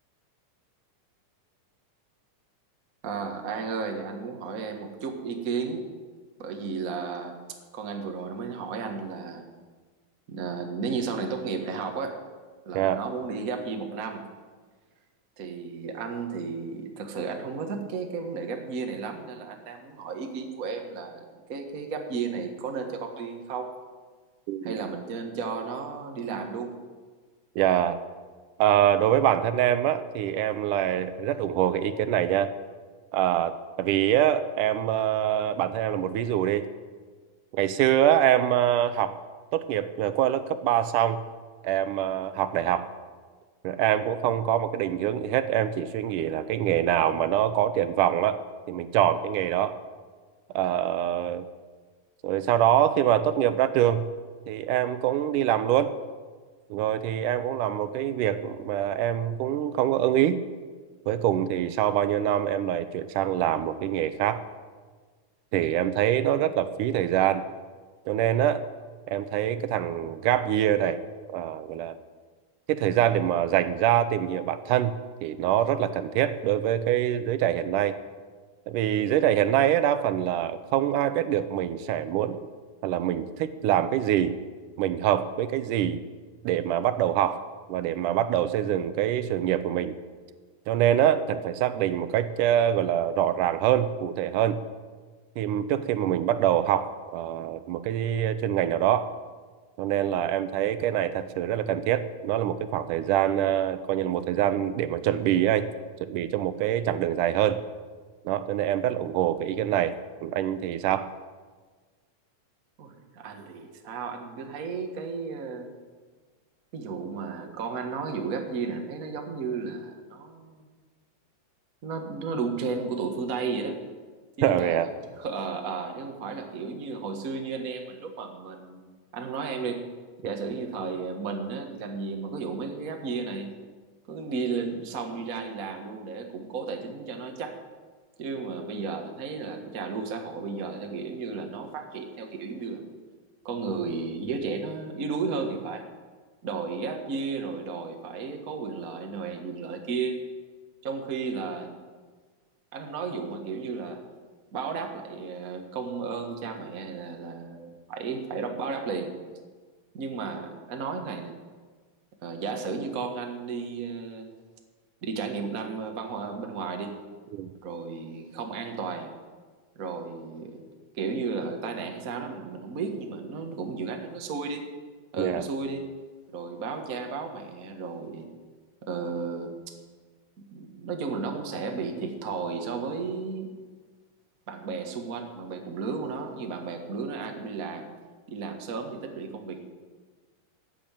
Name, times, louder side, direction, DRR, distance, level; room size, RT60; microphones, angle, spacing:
voice 1, 3.0-5.9 6.4-7.4 7.7-9.5 10.3-12.2 12.6-14.3 15.4-23.7 24.6-26.8 112.8-115.7 116.7-120.7 121.8-123.8 124.4-124.9 125.2-129.8 130.2-133.5 134.1-137.6 138.2-142.9 143.4-145.8 146.4-150.2 150.8-151.8 152.7-154.0 154.5-159.1 159.9-161.4 162.2-164.3 165.0-167.0 167.6-169.1 169.7-170.6 170.9-174.6 175.1-175.9 176.3-178.3 178.8-179.5 180.4-183.5 184.5-187.9 188.3-189.7, right 5 dB, 45° right, 4 dB, 1.1 m, -33 dB
voice 2, 24.5-24.9 27.6-28.0 28.6-32.5 33.1-36.7 37.5-39.2 39.5-41.2 41.6-42.9 43.6-48.4 48.7-49.8 50.5-51.5 52.2-54.1 54.5-56.0 56.7-60.4 61.1-64.4 65.5-67.4 68.1-68.7 69.1-71.0 71.3-72.0 72.7-74.9 75.2-78.0 78.7-82.4 82.8-84.4 84.8-86.0 86.4-89.9 90.7-94.6 95.4-99.1 99.8-105.7 106.0-107.6 108.3-111.1 124.4-124.9 167.3-167.5 175.2-175.5, right 11 dB, 85° right, 12 dB, 2.2 m, -24 dB
14.0 x 8.7 x 8.9 m, 1.4 s
omnidirectional pair, 3.7 m